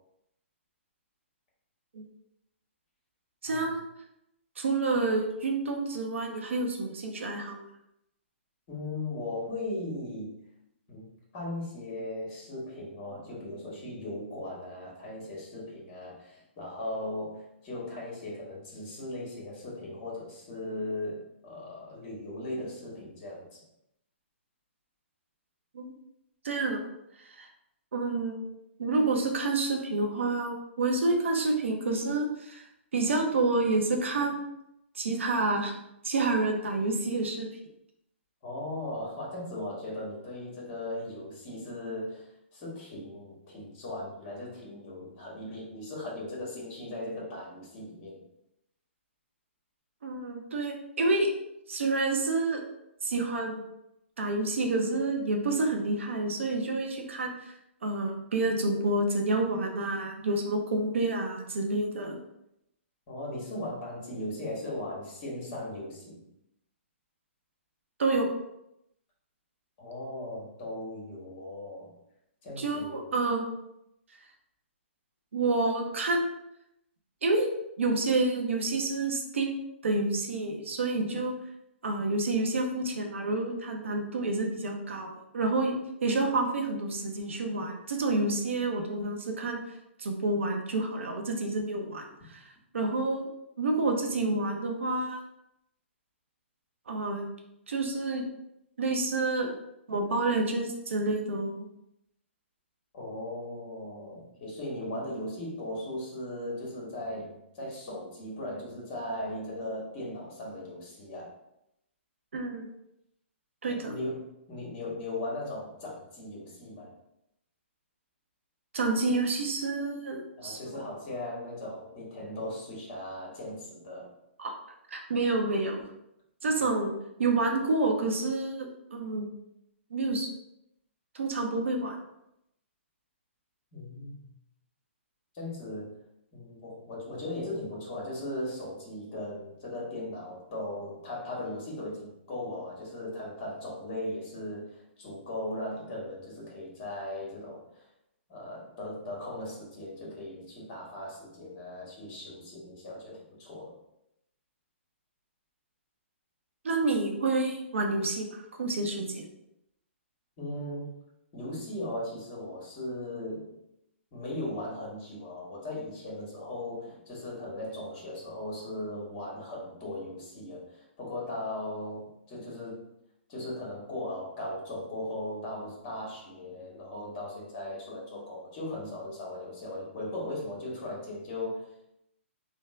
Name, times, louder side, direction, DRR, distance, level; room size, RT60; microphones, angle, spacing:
voice 1, 3.4-3.8 4.6-7.6 25.7-25.9 26.4-26.8 27.2-27.5 27.9-28.4 28.8-32.6 32.9-34.5 35.0-35.8 36.0-37.5 50.0-51.3 51.7-52.6 53.0-53.6 54.2-57.3 57.8-62.2 68.0-68.3 72.6-73.5 75.3-76.3 77.2-77.5 77.8-81.3 81.8-89.6 90.0-92.0 92.3-92.4 92.7-93.3 93.6-95.2 96.9-97.3 97.7-98.2 98.8-99.6 99.9-101.5 112.3-112.7 113.6-114.0 118.7-120.8 124.4-124.5 124.9-125.8 126.4-126.9 127.2-129.3 129.9-130.3 131.1-132.0 156.6-159.3, right 2 dB, 75° right, 2 dB, 0.7 m, -29 dB
voice 2, 8.7-10.4 10.9-11.1 11.3-23.6 38.4-48.2 63.1-66.2 69.8-71.9 72.4-73.0 102.9-111.3 113.7-116.9 120.4-124.1 126.6-126.7 133.7-134.3 135.3-135.9 136.3-147.8 148.3-153.8 160.4-160.9 161.3-163.5 164.1-172.8 173.3-181.6, left 1 dB, 40° left, -3 dB, 1.5 m, -38 dB
3.4 x 2.1 x 3.6 m, 0.83 s
hypercardioid pair, 135°, 7 cm